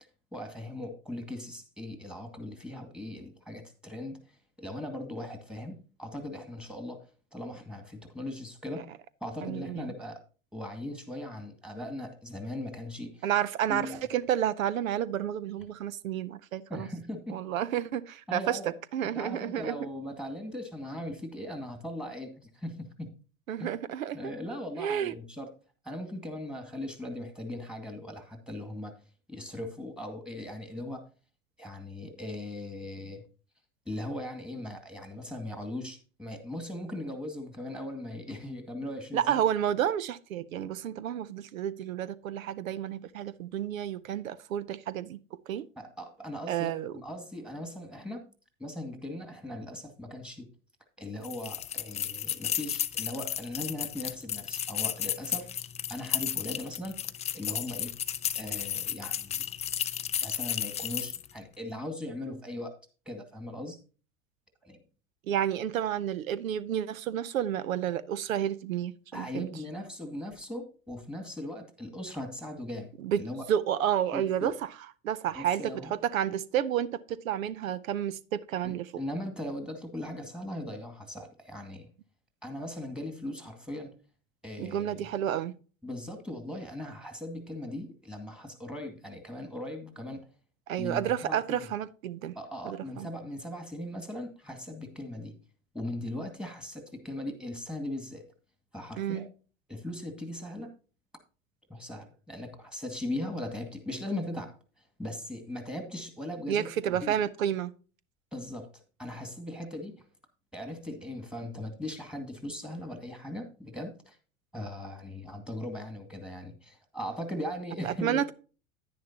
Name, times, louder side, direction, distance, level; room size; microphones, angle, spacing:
voice 1, 0.3-7.1 7.3-8.9 9.2-10.2 10.5-13.3 13.7-14.0 16.7-17.4 18.3-18.7 19.1-23.1 23.6-23.7 24.1-25.5 25.8-28.9 29.3-31.0 31.6-33.2 33.9-39.5 45.8-48.2 48.6-50.5 51.0-55.5 55.9-57.0 57.3-57.9 58.3-59.5 60.2-62.8 63.1-63.8 64.6-64.8 69.1-73.5 74.1-74.6 75.3-75.9 78.6-81.9 82.4-84.0 84.4-85.1 85.8-90.3 90.8-91.7 92.4-95.4 95.7-98.2 98.7-99.2 99.7-100.7 101.7-104.6 105.0-107.2 108.3-108.7 109.0-110.1 110.5-114.2 114.5-118.2, left 1 dB, ahead, 2.1 m, -39 dB
voice 2, 9.4-9.8 13.2-16.9 17.3-18.6 18.9-19.7 23.5-24.2 24.8-25.1 39.1-45.2 45.5-45.6 46.5-46.9 65.3-69.5 73.0-73.2 73.5-74.5 75.0-75.7 76.1-78.9 84.6-85.5 90.7-92.3 92.6-93.1 99.0-99.3 106.5-107.7 117.8-118.3, right 10 dB, 80° right, 0.6 m, -30 dB
sound 1, 51.2-61.3, left 10 dB, 20° left, 0.4 m, -33 dB
10.0 x 9.6 x 2.8 m
hypercardioid pair, 85°, 40 cm